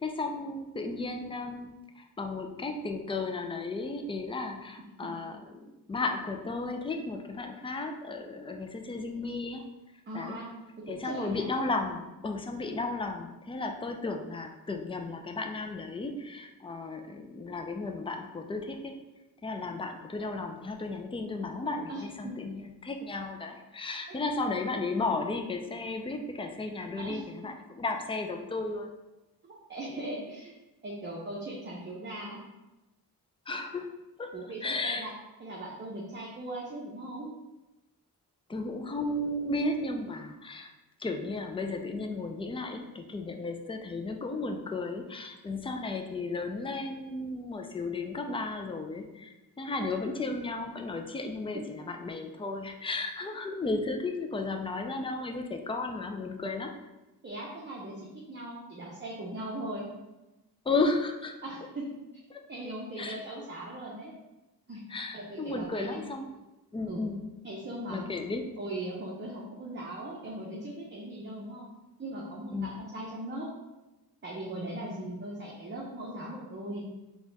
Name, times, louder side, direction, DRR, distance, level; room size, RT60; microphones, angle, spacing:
voice 1, 0.0-5.6 5.9-9.7 10.1-10.4 10.9-18.9 19.4-28.9 33.5-33.9 34.2-35.1 38.5-40.7 41.0-56.7 60.7-61.3 62.3-62.4 63.0-63.2 64.9-66.3 66.7-67.3 67.9-68.4 72.5-72.7, left 3 dB, 15° left, 4 dB, 0.4 m, -34 dB
voice 2, 10.1-10.5 10.8-11.4 21.9-22.4 27.0-27.2 29.4-30.5 30.8-32.4 34.3-35.1 35.4-37.3 51.5-51.6 57.2-59.9 61.4-61.9 62.5-64.1 64.7-64.9 65.1-66.0 66.9-67.0 67.4-68.2 68.6-71.7 72.0-73.5 74.2-76.9, right 1 dB, 30° right, -4 dB, 0.7 m, -39 dB
4.0 x 2.4 x 4.0 m, 1.0 s
cardioid pair, 75°, 39 cm